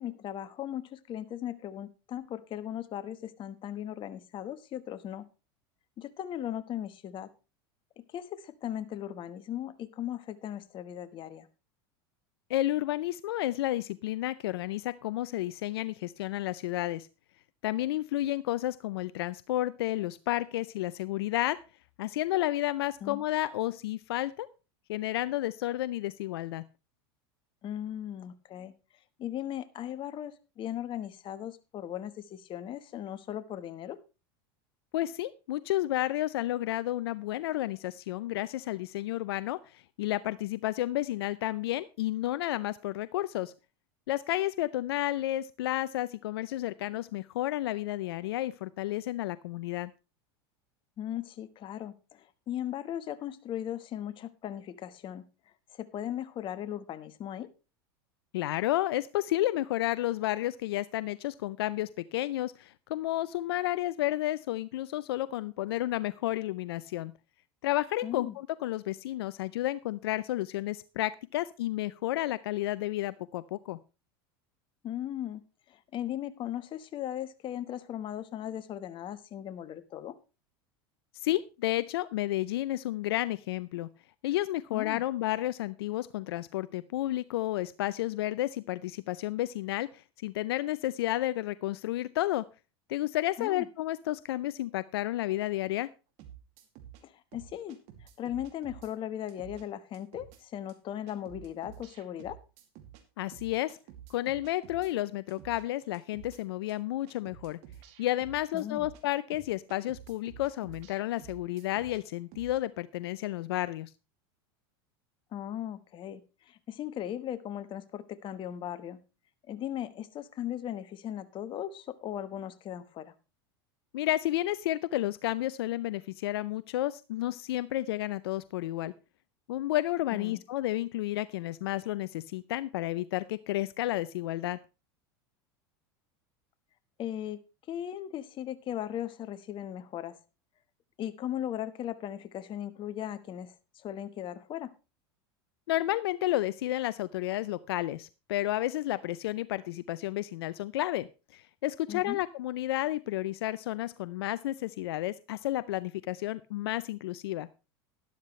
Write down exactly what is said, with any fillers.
En mi trabajo, muchos clientes me preguntan por qué algunos barrios están tan bien organizados y otros no. Yo también lo noto en mi ciudad. Eh, ¿Qué es exactamente el urbanismo y cómo afecta nuestra vida diaria? El urbanismo es la disciplina que organiza cómo se diseñan y gestionan las ciudades. También influyen cosas como el transporte, los parques y la seguridad, haciendo la vida más Mm, cómoda o, si falta, generando desorden y desigualdad. mm, ok. Y dime, ¿hay barrios bien organizados por buenas decisiones, no solo por dinero? Pues sí, muchos barrios han logrado una buena organización gracias al diseño urbano y la participación vecinal también, y no nada más por recursos. Las calles peatonales, plazas y comercios cercanos mejoran la vida diaria y fortalecen a la comunidad. Mm, sí, claro. Y en barrios ya construidos sin mucha planificación, ¿se puede mejorar el urbanismo ahí? Claro, es posible mejorar los barrios que ya están hechos con cambios pequeños, como sumar áreas verdes o incluso solo con poner una mejor iluminación. Trabajar en Mm. conjunto con los vecinos ayuda a encontrar soluciones prácticas y mejora la calidad de vida poco a poco. Mm. Eh, dime, ¿conoces ciudades que hayan transformado zonas desordenadas sin demoler todo? Sí, de hecho, Medellín es un gran ejemplo. Ellos Mm, mejoraron barrios antiguos con transporte público, espacios verdes y participación vecinal sin tener necesidad de reconstruir todo. ¿Te gustaría saber mm. cómo estos cambios impactaron la vida diaria? Eh, sí, ¿realmente mejoró la vida diaria de la gente? ¿Se notó en la movilidad o seguridad? Así es, con el metro y los metrocables la gente se movía mucho mejor, y además los Mm, nuevos parques y espacios públicos aumentaron la seguridad y el sentido de pertenencia en los barrios. ah, ok. Es increíble cómo el transporte cambia un barrio. Eh, dime, ¿estos cambios benefician a todos o algunos quedan fuera? Mira, si bien es cierto que los cambios suelen beneficiar a muchos, no siempre llegan a todos por igual. Un buen Mm. urbanismo debe incluir a quienes más lo necesitan para evitar que crezca la desigualdad. Eh, ¿quién decide qué barrios se reciben mejoras? ¿Y cómo lograr que la planificación incluya a quienes suelen quedar fuera? Normalmente lo deciden las autoridades locales, pero a veces la presión y participación vecinal son clave. Escuchar a Ujú. la comunidad y priorizar zonas con más necesidades hace la planificación más inclusiva.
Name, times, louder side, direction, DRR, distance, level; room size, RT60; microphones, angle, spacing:
voice 1, 0.0-5.3 6.0-7.3 8.1-11.5 23.0-23.2 27.6-28.7 29.2-34.0 51.0-55.2 55.7-57.5 68.0-68.4 74.8-75.4 75.7-80.2 84.7-85.0 93.4-93.7 97.0-97.8 98.2-102.4 108.5-108.9 115.3-119.0 119.5-123.1 130.1-130.4 137.0-137.4 137.7-140.2 141.0-144.7 151.9-152.2, left 11 dB, 40° left, 12 dB, 1.3 m, -38 dB
voice 2, 12.5-17.1 17.6-21.6 22.0-24.5 24.9-26.6 34.9-43.5 44.1-49.9 58.3-67.1 67.6-73.8 81.1-83.9 84.2-92.4 92.9-95.9 103.2-103.8 104.1-107.6 108.0-113.9 123.9-128.9 129.5-134.6 145.7-157.5, left 15 dB, 80° left, 17 dB, 0.5 m, -31 dB
sound 1, 96.2-97.0 97.3-98.9 99.3-99.6 99.9-100.4 100.7-100.8 101.1-103.0 103.3-104.9 105.3-105.6 105.9-106.4 106.7-106.8 107.1-109.0 109.3-112.0 112.3-112.5, right 10 dB, 55° right, 2.4 m, -50 dB
12.5 x 11.5 x 3.2 m, 0.30 s
hypercardioid pair, 105°, 13 cm